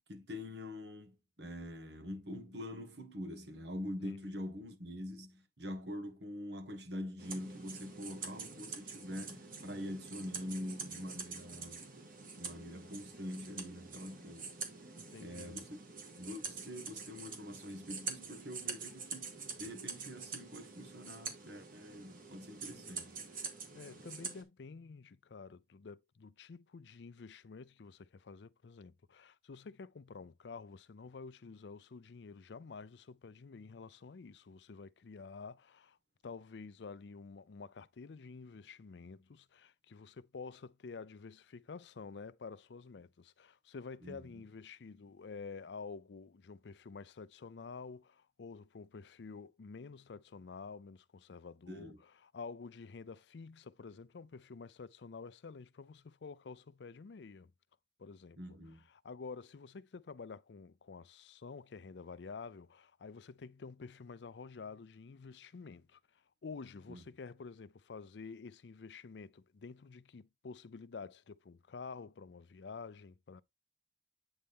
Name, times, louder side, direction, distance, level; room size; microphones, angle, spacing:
voice 1, 0.1-11.8 12.4-14.5 15.2-15.8 16.2-23.2 44.0-44.3 51.7-52.0 58.4-58.8 66.9-67.0, left 1 dB, 75° right, 1.7 m, -44 dB
sound 1, 7.2-24.4, right 5 dB, 50° right, 1.8 m, -46 dB
voice 2, 15.0-15.6 22.6-23.0 23.3-36.0 36.2-57.5 58.0-58.4 58.9-66.0 66.4-73.4, left 4 dB, 80° left, 0.5 m, -49 dB
8.8 x 4.1 x 3.6 m
head